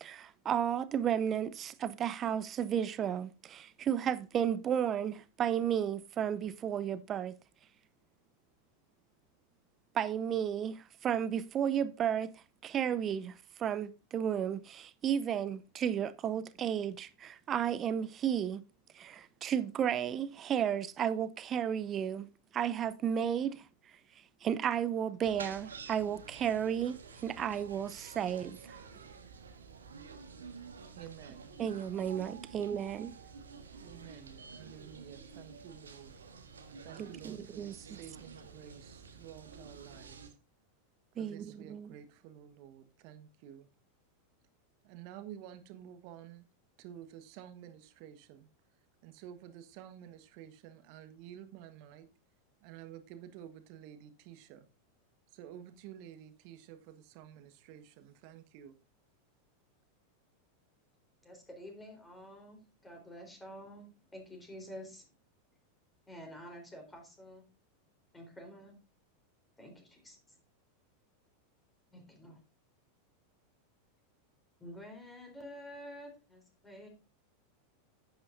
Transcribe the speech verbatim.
all the remnants of the house of Israel, who have been born by me from before your birth. By me from before your birth, carried from the womb, even to your old age, I am he. To gray hairs I will carry you. I have made, and I will bear. I will carry, and I will save. Amen. And you, my mic. Amen. Amen. Hallelujah. Thank you, Lord. Thank you, Lord, for saving grace throughout our lives. For this we are grateful, O Lord. Thank you. And now we want to move on to the song ministration. And so for the song ministration, I'll yield my mic and I will give it over to Lady Tisha. So over to you, Lady Tisha, for the song ministration. Thank you. Yes, good evening, all. God bless y'all. Thank you, Jesus. And honor to Apostle and Krima. Thank you, Jesus. Thank you, Lord. Grand earth has quaked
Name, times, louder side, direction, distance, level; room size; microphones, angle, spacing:
voice 1, 0.0-7.4 9.9-12.3 12.6-18.6 18.9-22.3 22.5-23.6 24.4-28.6 31.6-33.1 37.0-37.7 41.2-41.9, right 9 dB, 30° right, 0.6 m, -33 dB
sound 1, 25.2-40.3, right 5 dB, 75° right, 1.5 m, -50 dB
voice 2, 30.9-31.5 33.8-36.1 36.8-40.3 41.1-43.7 44.8-46.5 46.8-48.5 49.0-52.1 52.6-54.7 55.3-58.7, right 10 dB, 50° right, 1.2 m, -51 dB
voice 3, 61.2-65.1 66.1-67.4 68.1-68.8 69.6-70.4 71.9-72.4 74.6-76.9, equal, 10° left, 3.9 m, -49 dB
11.0 x 8.8 x 2.6 m
figure-of-eight pair, 90°, 0 cm